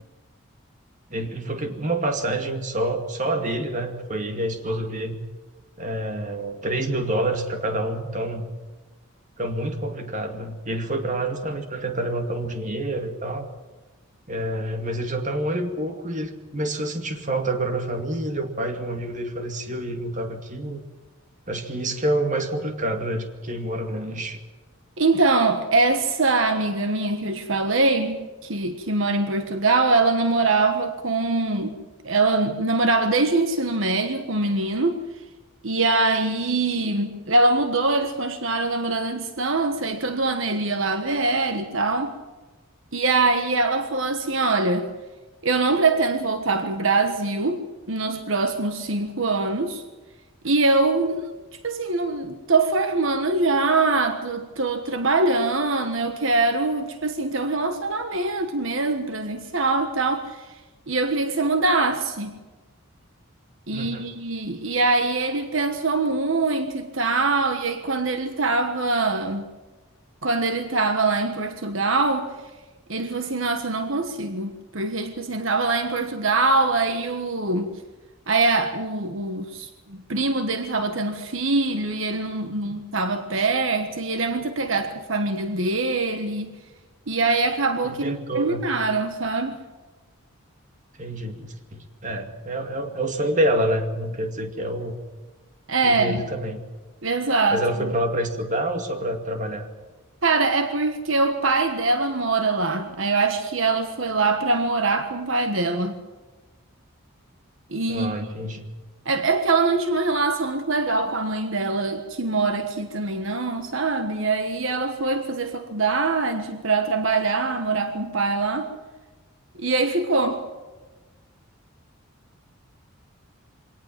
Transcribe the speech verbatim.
Ele, ele falou que uma passagem só, só a dele, né? Foi ele e a esposa dele, três mil dólares para cada um. Então, fica muito complicado, né? E ele foi para lá justamente para tentar levantar um dinheiro e tal. É, mas ele já está um ano e pouco e ele começou a sentir falta agora da família. O pai de um amigo dele faleceu e ele não estava aqui. Acho que isso que é o mais complicado, né? De quem mora longe. Então, essa amiga minha que eu te falei, que, que mora em Portugal, ela namorava com. Ela namorava desde o ensino médio com um menino. E aí ela mudou, eles continuaram namorando à distância, e todo ano ele ia lá ver ela e tal. E aí ela falou assim: olha, eu não pretendo voltar pro Brasil nos próximos cinco anos. E eu, tipo assim, não tô formando já, tô, tô trabalhando, eu quero, tipo assim, ter um relacionamento mesmo, presencial e tal. E eu queria que você mudasse. Uhum. E, e aí ele pensou muito e tal, e aí quando ele tava, quando ele tava lá em Portugal, ele falou assim, nossa, eu não consigo. Porque, tipo assim, ele tava lá em Portugal, aí o, aí a- o, o primo dele tava tendo filho, e ele não, não tava perto, e ele é muito apegado com a família dele, e aí acabou que eles Tentou, né? terminaram, sabe? Entendi. É, é, é, é o sonho dela, né? Não quer dizer que é o, o dele É, também. Mas ela exato. foi para lá para estudar ou só para trabalhar? Cara, é porque o pai dela mora lá. Aí eu acho que ela foi lá pra morar com o pai dela. Ah, E entendi. é, é porque ela não tinha uma relação muito legal com a mãe dela, que mora aqui também, não, sabe? E aí ela foi fazer faculdade pra trabalhar, morar com o pai lá. E aí ficou.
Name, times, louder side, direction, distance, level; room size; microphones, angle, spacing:
voice 1, 1.1-5.2 5.8-8.5 9.4-13.5 14.3-20.8 21.5-24.4 63.7-64.1 87.8-88.7 91.0-95.0 95.8-96.6 97.5-99.7 107.9-108.7, right 1 dB, 35° right, 2.2 m, -27 dB
voice 2, 25.0-31.7 32.0-35.0 35.6-42.1 42.9-44.9 45.4-49.8 50.4-60.5 60.9-62.4 63.7-69.5 70.2-72.3 72.9-77.7 78.3-86.5 87.1-89.6 95.7-96.2 97.0-97.9 100.2-105.9 107.7-108.5 109.0-118.7 119.6-120.4, right 3 dB, 65° right, 1.5 m, -23 dB
24.0 x 18.0 x 7.6 m
head